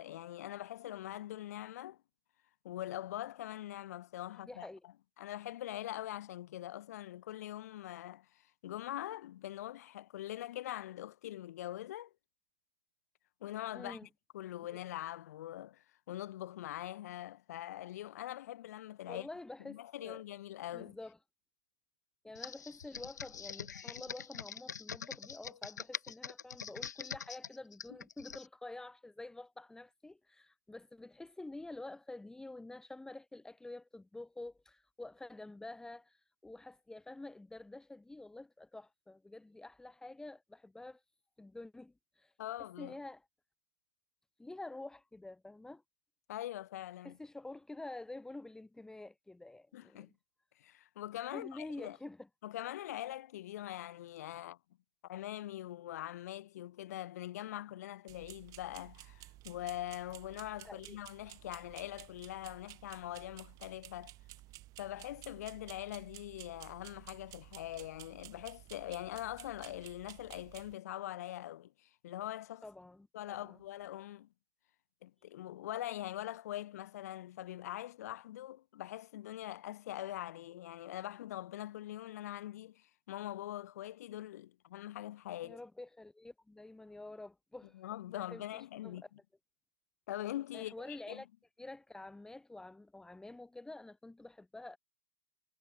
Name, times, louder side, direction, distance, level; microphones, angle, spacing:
voice 1, 0.0-2.0 2.6-4.7 5.2-8.3 8.6-12.1 13.4-14.0 14.3-19.3 19.6-20.9 42.4-43.0 46.3-47.2 49.7-50.1 50.6-52.0 52.4-54.6 55.0-64.1 64.8-72.6 73.1-74.3 75.0-85.6 87.7-89.0 90.1-91.2, left 13 dB, 65° left, 1.3 m, -43 dB
voice 2, 4.3-4.9 13.7-14.1 14.7-14.8 19.1-20.2 20.7-21.2 22.2-36.2 36.4-41.0 41.4-42.3 42.6-43.2 44.4-45.8 47.0-50.2 51.3-52.3 60.6-61.0 72.6-73.6 85.4-87.8 88.1-89.1 90.5-91.3 91.6-94.8, left 2 dB, 5° left, 5.2 m, -48 dB
Computer keyboard, 22.4-28.5, left 7 dB, 90° left, 0.5 m, -44 dB
sound 1, 58.1-70.8, right 18 dB, 40° right, 6.9 m, -54 dB
hypercardioid pair, 105°, 9 cm